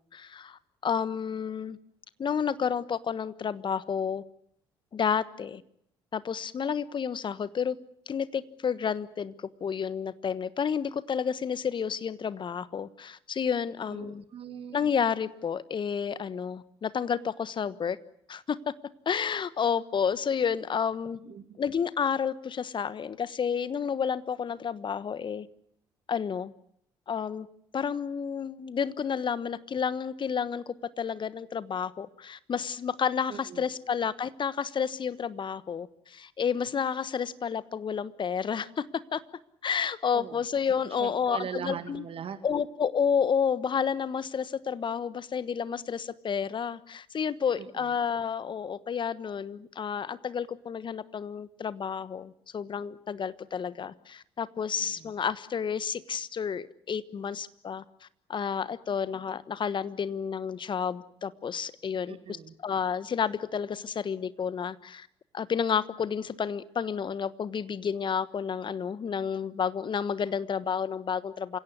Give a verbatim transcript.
Um, nung nagkaroon po ako ng trabaho dati, tapos malaki po yung sahod pero tini-take for granted ko po yun na time na yun, parang hindi ko talaga sinerseryoso yung trabaho. So yun, um, Hmm. nangyari po, eh, ano, natanggal po ako sa work. Opo, so yun, um, Mm. naging aral po siya sa'kin kasi nung nawalan po ako ng trabaho, eh, ano, um, parang dun ko nalaman na kailangang-kailangan ko pa talaga ng trabaho. Mas maka Mm. nakaka-stress pala kahit nakaka-stress yung trabaho, eh, mas nakaka-stress pala 'pag walang pera. Oo, Opo, so kasi yun, oo, siyempre ang tagal ko alalahanin ng mo lahat. opo, oo, bahala na ma-stress sa trabaho basta hindi lang ma-stress sa pera. So yun po, Mm. ah, oo, kaya nun, ah, ang tagal ko pong naghanap ng trabaho, sobrang tagal po talaga. Tapos Mm. mga after six to eight months pa, ah, eto naka naka-land din ng job tapos ayun, gus Mm. ah, sinabi ko talaga sa sarili ko na, ah, pinangako ko din sa pani Panginoon na pagbibigyan niya ako ng ano, ng bagong ng magandang trabaho, ng bagong traba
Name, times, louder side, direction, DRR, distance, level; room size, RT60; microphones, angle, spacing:
voice 1, 0.1-1.8 2.2-4.2 4.9-5.6 6.1-7.8 8.1-9.3 9.6-14.2 14.7-18.0 18.3-18.6 19.0-21.2 21.6-25.5 26.1-26.5 27.1-27.5 27.7-38.8 39.1-39.2 39.6-42.0 42.4-62.2 62.6-65.1 65.3-71.6, left 7 dB, 35° left, 17 dB, 1.3 m, -30 dB
voice 2, 13.9-14.8 21.2-21.6 33.3-33.7 40.1-40.4 41.0-42.4 47.6-47.9 54.8-55.1 62.1-62.5, right 8 dB, 45° right, 10 dB, 2.2 m, -40 dB
28.5 x 17.0 x 9.6 m, 0.70 s
figure-of-eight pair, 50°, 13 cm